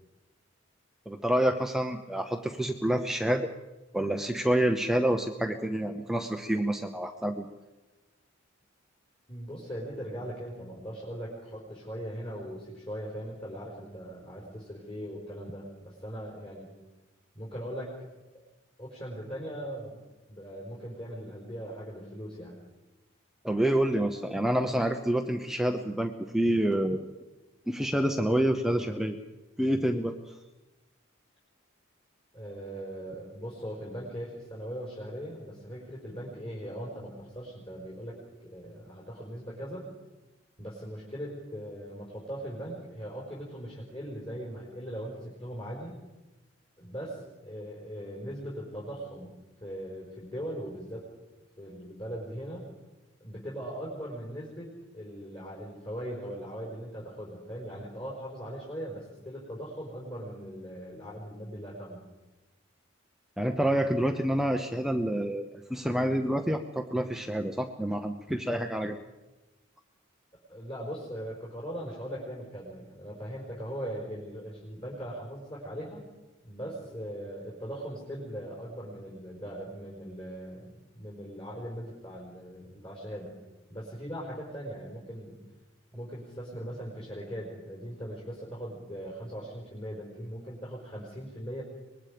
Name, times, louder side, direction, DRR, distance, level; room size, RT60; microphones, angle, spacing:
voice 1, 1.1-3.5 3.9-7.5 23.4-27.1 27.7-29.2 29.6-30.3 63.4-65.4 65.7-69.0, right 1 dB, ahead, 5 dB, 0.8 m, -28 dB
voice 2, 9.3-16.7 17.3-18.1 18.3-18.4 18.8-20.0 20.3-22.6 32.3-39.9 40.6-46.0 46.8-51.0 51.6-52.7 53.2-62.1 70.5-76.0 76.4-83.4 83.7-85.4 85.9-91.6, equal, 30° left, -5 dB, 4.9 m, -40 dB
24.0 x 21.0 x 5.2 m, 1.1 s
head